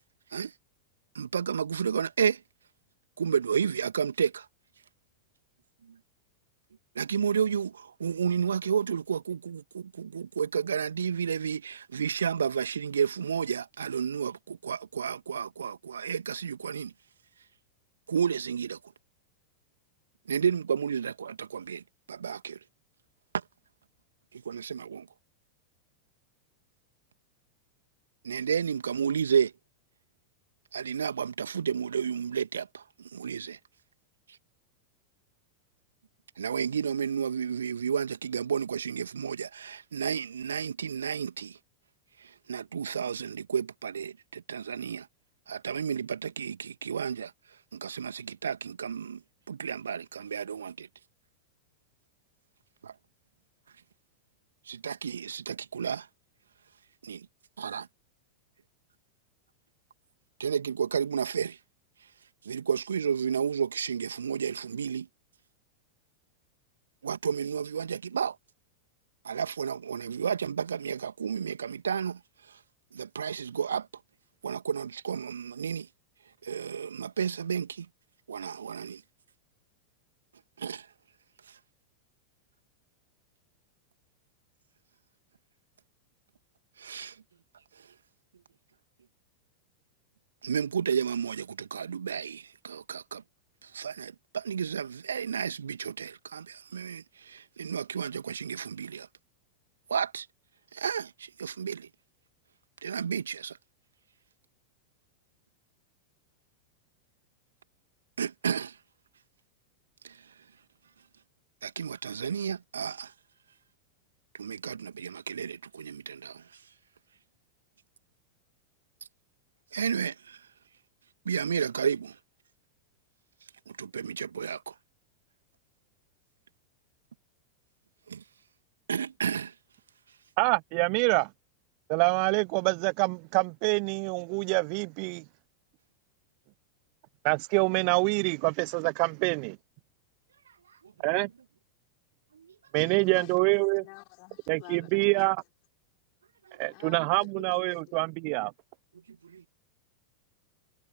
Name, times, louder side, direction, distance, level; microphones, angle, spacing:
voice 1, 1.1-2.4 3.2-4.5 5.9-6.0 6.9-16.9 18.1-18.8 20.3-21.8 22.1-22.6 24.3-25.1 28.2-29.5 30.7-33.6 36.4-41.6 42.2-45.1 45.5-47.3 47.7-49.2 49.5-50.9 52.8-52.9 54.7-56.1 57.0-57.3 57.6-57.9 60.4-61.6 62.4-65.1 67.0-68.4 69.2-72.6 72.9-73.9 74.4-75.9 76.4-77.9 78.3-79.0 80.6-80.9 81.5-81.6 86.8-87.2 87.8-87.9 90.4-93.2 93.6-99.1 99.9-100.3 100.7-101.9 102.8-103.6 108.2-108.8 110.0-110.3 111.6-113.1 114.3-116.6 119.7-120.5 121.2-122.2 123.7-124.7 128.1-128.2 128.9-129.5 140.8-140.9 142.3-142.5 146.4-146.6 149.1-149.5, right 7 dB, 70° right, 2.2 m, -32 dB
voice 2, 130.4-131.3 131.9-135.2 137.2-139.6 141.0-141.3 142.7-143.8 144.5-145.4 146.6-148.5, right 40 dB or more, 45° right, 0.9 m, -26 dB
voice 3, 142.8-143.4 143.8-145.3 146.6-148.0, left 34 dB, 45° left, 5.2 m, -50 dB
figure-of-eight pair, 90°, 0 cm